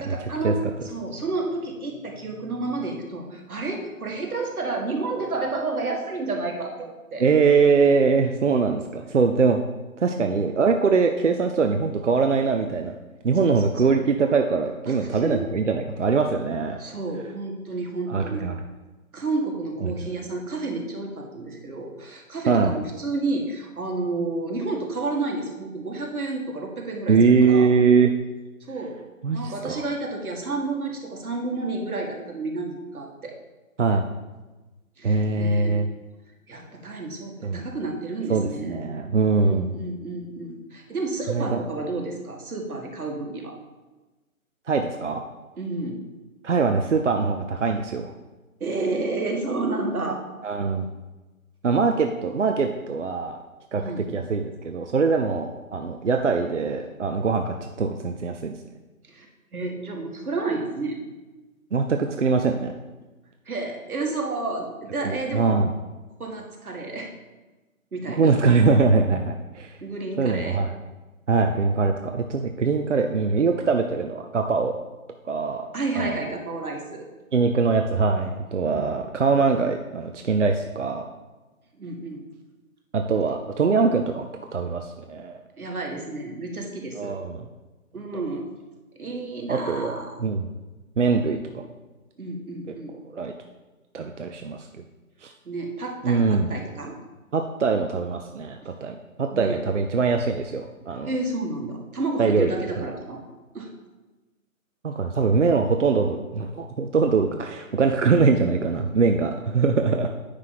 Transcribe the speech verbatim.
めちゃくちゃ安かったです。そう、その時行った記憶のままでいくと、あれ、これ下手したら日本で食べた方が安いんじゃないかって思って。ええ、そうなんですか。そう、でも、確かに、あれこれ計算したら日本と変わらないなみたいな。日本の方がクオリティ高いから、今食べない方がいいんじゃないかとかありますよね。そう、ほんとにほんとに。あるある。韓国のコーヒー屋さん、カフェめっちゃ多かったんですけど、カフェとかも普はい。通に、あの、日本と変わらないんですよ。ほんとごひゃくえんとかろっぴゃくえんぐらいするから。ええ、そう、マジっなんか私がすか。いた時はさんぶんのいちとかさんぶんのにぐらいだったのに何人かあって。はい。ねえ。えやっぱタイもそうえ、か、でも、高くなってるんでそうですすね。ね。ううん、うんん。うんうん。え、でもスーパーとこの間かはどうですか？スーパーで買う分には。タイですか？うん。タイはね、スーパーの方が高いんですよ。ええ、そうなんだ。うん。ま、マーケットマーケットは比較はい。的安いですけど、それでも、あの、屋台で、あの、ご飯買っちゃった方が全然安いですね。え、じゃあもう作らないんですね。全く作りませんね。へえ、嘘。で、え、でも、はい。ココナッツカレーみたいな。ココナッツカレー、はいはいはいはい。グリーンそういうのも、カレー。はい。はい、グリーンカレーとか、えっとね、グリーンカレー、うん、よく食べてるのはガパオとか、あはいはいはい、ガパの、オライス。ひき肉のやつ、はい。あとは、カオマンガイ、あの、チキンライスとか、うんうん。あとは、トムヤムクンとかも結構食べますね。やばいですね。めっちゃ好きでうす。うん。いいん。あとは、な。うん、麺類とかもうんうんうん。結構ライトに食べたりしますけど。ね、パッタイパッうん。タイとか？パッタイも食べますね、パッタイも。パッタイがね、多分一番安いんですよ。あの、ええ、そうなんだ。卵タイ料理で入ってるだけだからかな。なんかね、多分麺はほとんどほとんどお金かからないんじゃないかな、麺が。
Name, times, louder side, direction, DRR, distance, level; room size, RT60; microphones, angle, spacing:
voice 1, 0.0-7.2 10.1-10.4 13.4-14.0 14.9-15.4 16.8-18.5 19.1-27.7 28.7-28.9 29.3-33.3 35.0-35.8 36.5-38.9 39.4-43.6 45.6-46.0 48.6-50.2 53.8-54.2 59.1-59.3 59.5-61.0 63.5-65.7 66.2-67.1 67.9-68.3 69.8-70.6 75.7-77.0 78.7-78.9 81.8-82.2 85.6-87.1 87.9-88.4 89.0-90.2 92.2-92.9 95.5-96.9 98.6-98.7 99.3-99.6 101.1-103.2 103.5-103.7, right 3 dB, 85° right, 1 dB, 1.9 m, -30 dB
voice 2, 7.2-9.6 10.0-13.0 13.2-16.8 18.1-18.6 19.8-19.9 22.5-22.8 27.1-28.1 29.2-29.9 33.8-34.0 35.0-35.9 37.4-37.7 38.3-39.7 41.3-41.6 44.7-45.2 46.4-48.1 50.4-50.9 51.6-53.4 53.7-53.8 54.1-58.5 61.7-62.7 65.0-65.7 68.1-69.8 70.2-70.7 71.3-74.7 75.3-75.7 76.0-76.3 77.3-81.0 82.9-85.4 87.0-87.5 89.5-90.5 91.0-91.6 93.1-93.3 93.9-94.7 95.2-95.3 96.0-96.5 97.3-101.1 102.2-102.9 104.8-110.1, right 4 dB, 60° right, 4 dB, 0.6 m, -22 dB
9.7 x 3.3 x 5.8 m, 1.2 s
hypercardioid pair, 175°, 43 cm